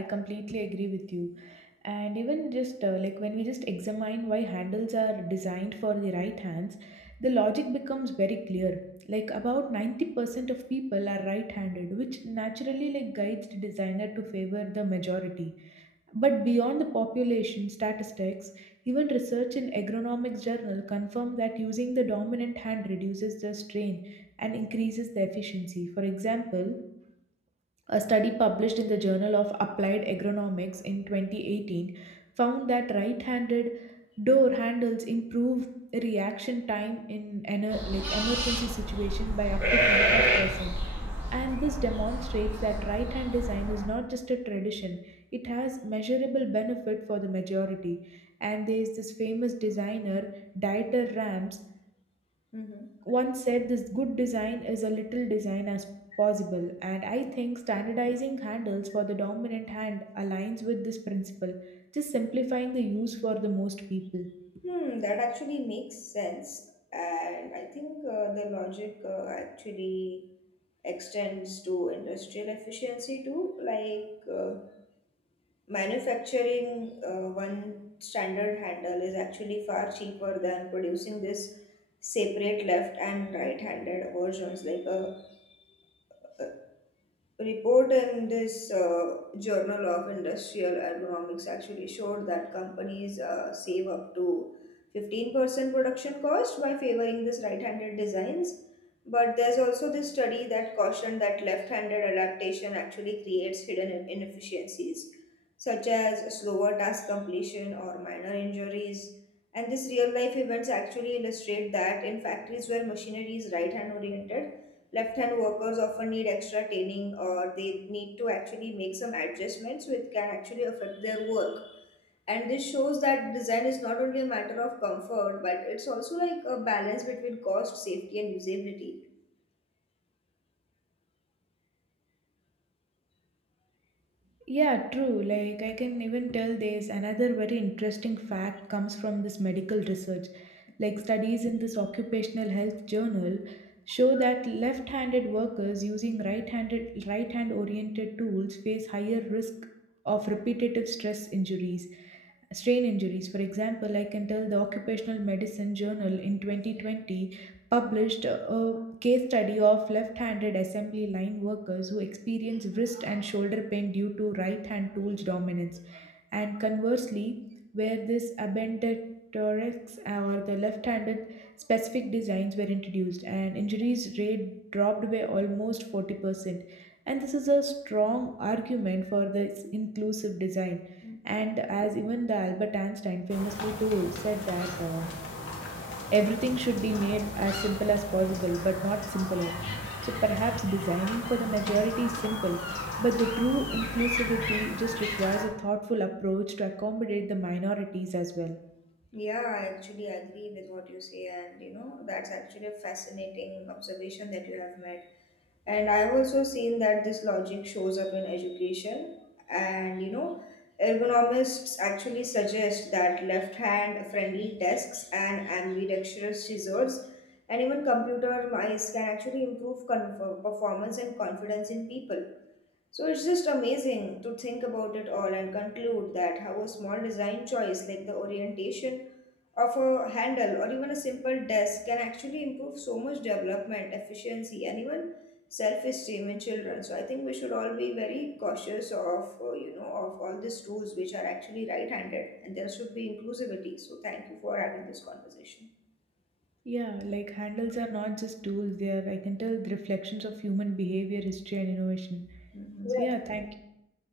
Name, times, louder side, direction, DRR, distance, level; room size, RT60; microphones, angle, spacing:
voice 1, 0.0-8.8 9.1-15.8 16.1-24.0 24.4-26.7 27.9-33.9 34.2-35.7 35.9-40.9 41.3-45.0 45.3-48.0 48.4-50.3 50.5-51.6 53.1-55.8 56.2-61.6 61.9-64.3 134.5-143.6 143.9-149.5 150.0-152.2 152.5-167.4 167.7-169.0 169.3-180.8 181.2-185.1 186.1-198.6 246.7-252.2 253.0-253.6, right 2 dB, 35° right, 8 dB, 0.6 m, -30 dB
sound 1, 37.7-43.9, right 1 dB, 10° right, 1.8 m, -28 dB
voice 2, 52.5-52.9 56.1-56.2 64.6-65.9 66.1-66.6 66.9-70.2 70.8-74.6 75.7-77.8 78.0-81.5 82.0-85.1 86.2-86.5 87.4-94.5 94.9-98.5 99.1-105.1 105.6-109.1 109.5-114.5 114.9-121.7 122.3-129.0 144.1-144.2 181.0-181.2 199.1-205.0 205.7-209.1 209.5-210.4 210.8-217.0 217.5-222.3 222.9-229.0 229.6-235.1 235.5-245.5 252.5-253.1, left 2 dB, 30° left, 6 dB, 0.7 m, -31 dB
sound 2, 183.3-195.5, left 2 dB, 80° left, 1.6 m, -35 dB
9.7 x 5.5 x 3.6 m, 0.85 s
head